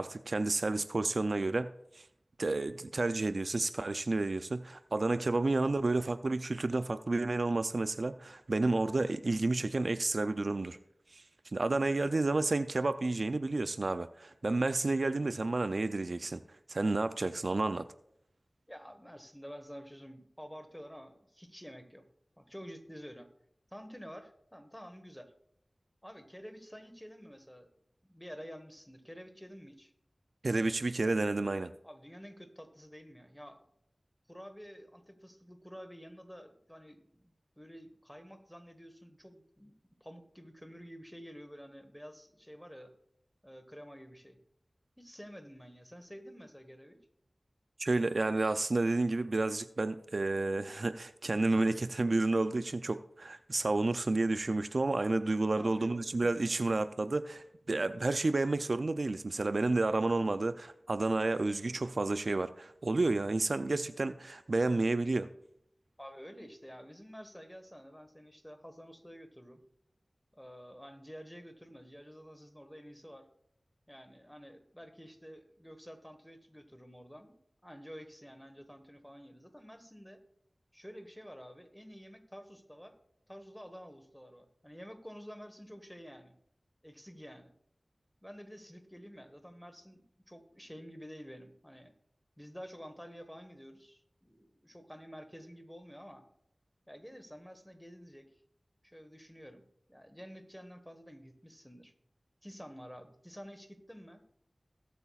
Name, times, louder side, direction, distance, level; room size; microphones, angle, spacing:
voice 1, 0.0-2.0 2.4-10.8 11.1-11.2 11.5-16.4 16.7-17.8 30.4-31.7 47.8-65.3, right 2 dB, 70° right, 0.4 m, -31 dB
voice 2, 18.7-22.0 22.4-23.3 23.7-25.3 26.0-27.7 28.0-29.9 31.8-33.6 34.3-39.7 40.0-42.9 43.4-44.4 45.0-47.0 55.6-56.3 66.0-69.6 70.3-73.3 73.9-77.4 77.6-80.2 80.7-82.9 83.3-86.4 86.8-87.5 88.2-91.9 92.4-96.2 96.9-98.3 98.8-99.6 99.9-101.9 102.4-104.2, equal, 5° left, 1.4 m, -50 dB
19.5 x 8.3 x 2.4 m
wide cardioid pair, 50°, 0 cm